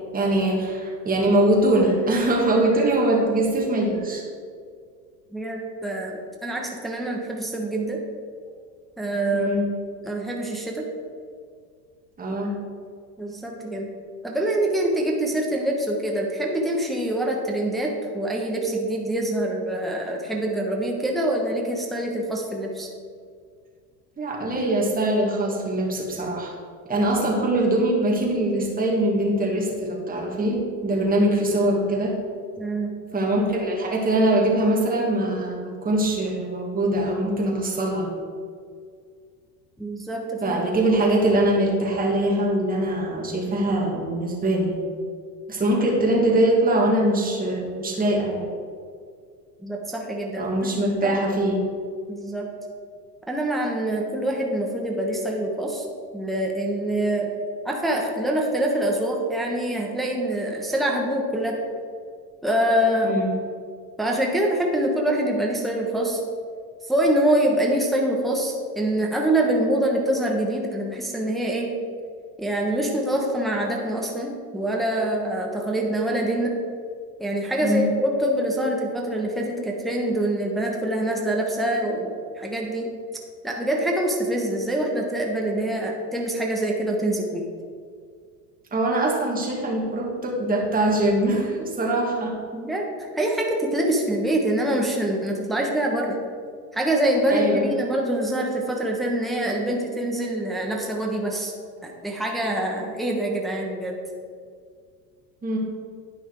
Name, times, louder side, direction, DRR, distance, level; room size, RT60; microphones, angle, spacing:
voice 1, 0.1-4.2 9.3-9.7 12.2-12.5 24.2-26.5 26.9-32.1 33.1-38.1 40.4-44.8 45.5-48.5 50.4-51.6 63.0-63.3 77.6-77.9 88.7-92.4 97.3-97.7 105.4-105.6, right 1 dB, 20° right, -2 dB, 2.0 m, -22 dB
voice 2, 5.3-8.0 9.0-9.5 10.0-10.8 13.2-13.9 14.2-22.9 32.6-33.0 39.8-40.6 49.6-50.5 51.0-51.1 52.1-52.5 53.3-55.8 56.1-57.3 57.6-61.6 62.4-63.1 64.0-66.2 66.8-71.7 72.4-76.6 77.2-82.9 83.4-87.5 92.5-96.2 96.7-101.5 101.8-104.0, right 1 dB, ahead, -1 dB, 1.1 m, -25 dB
9.8 x 5.5 x 4.7 m, 2.1 s
supercardioid pair, 110°, 46 cm